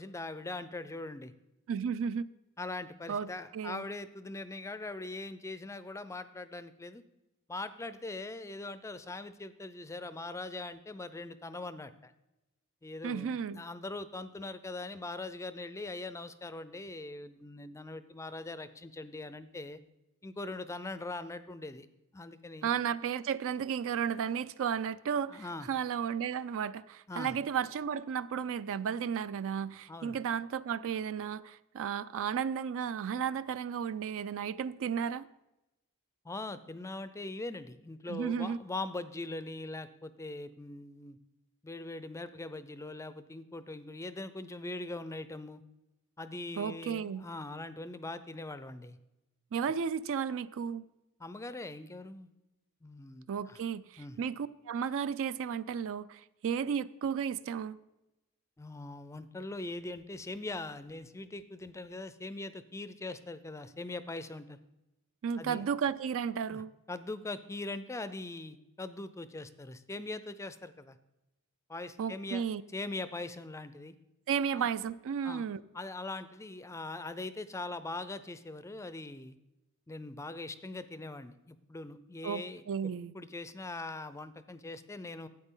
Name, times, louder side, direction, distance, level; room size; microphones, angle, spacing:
voice 1, 0.0-1.3 2.6-7.0 7.5-12.1 12.8-19.8 20.2-21.9 22.1-22.7 25.3-25.7 27.1-27.3 29.9-30.2 36.2-41.2 41.6-45.6 46.2-49.0 51.2-52.3 52.8-53.6 54.0-54.2 58.6-64.6 65.4-65.6 66.5-66.6 66.9-71.0 71.7-72.4 72.7-74.0 74.5-74.7 75.2-75.5 75.7-79.4 79.9-85.3, left 2 dB, 15° left, 0.4 m, -41 dB
voice 2, 1.7-2.3 3.1-3.9 13.0-13.6 22.6-35.3 38.1-38.6 46.6-47.3 49.5-50.9 53.3-57.8 65.2-66.7 72.0-72.6 74.3-75.6 82.2-83.1, right 7 dB, 65° right, 0.4 m, -33 dB
12.0 x 8.8 x 3.8 m
head